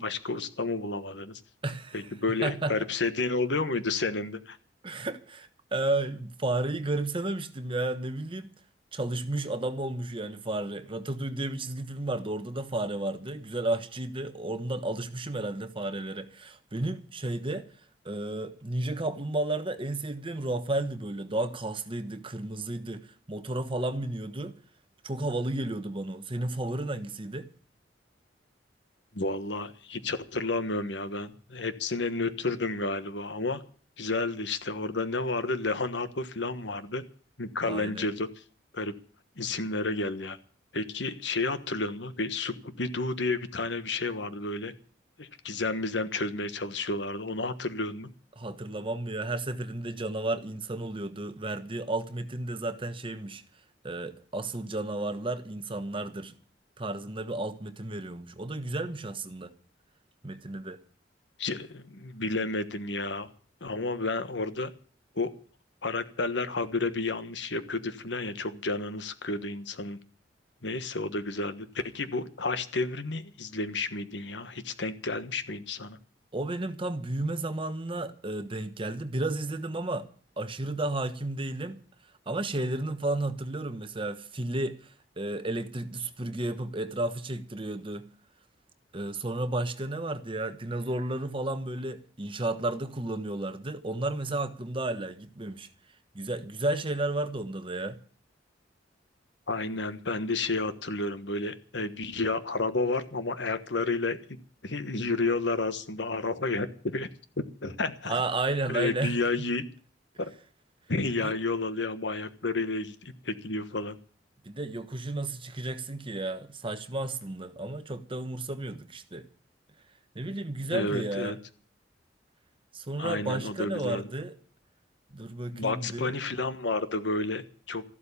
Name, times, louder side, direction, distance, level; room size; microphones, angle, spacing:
voice 1, 0.0-1.4 1.9-4.6 29.1-33.6 34.0-37.0 37.4-38.4 38.7-38.9 39.4-40.4 40.7-44.7 45.2-48.1 61.4-63.3 63.6-64.7 65.1-65.3 65.8-70.0 70.6-71.7 71.9-76.0 99.5-104.4 104.6-107.1 107.6-108.2 108.7-109.6 110.2-110.3 110.9-114.0 120.7-121.4 123.0-124.1 125.5-127.8, left 3 dB, 70° left, 1.4 m, -31 dB
voice 2, 1.6-2.1 2.4-2.7 4.8-8.5 8.9-17.7 18.0-24.6 25.0-27.5 37.6-38.1 48.4-53.4 53.8-56.3 56.8-59.5 60.2-60.8 76.3-80.1 80.4-81.8 82.3-88.1 88.9-95.7 96.1-98.0 108.0-109.2 111.2-111.3 114.4-119.3 120.1-121.4 122.7-124.4 125.1-126.1, right 2 dB, 30° right, 1.2 m, -32 dB
14.0 x 12.5 x 7.0 m
head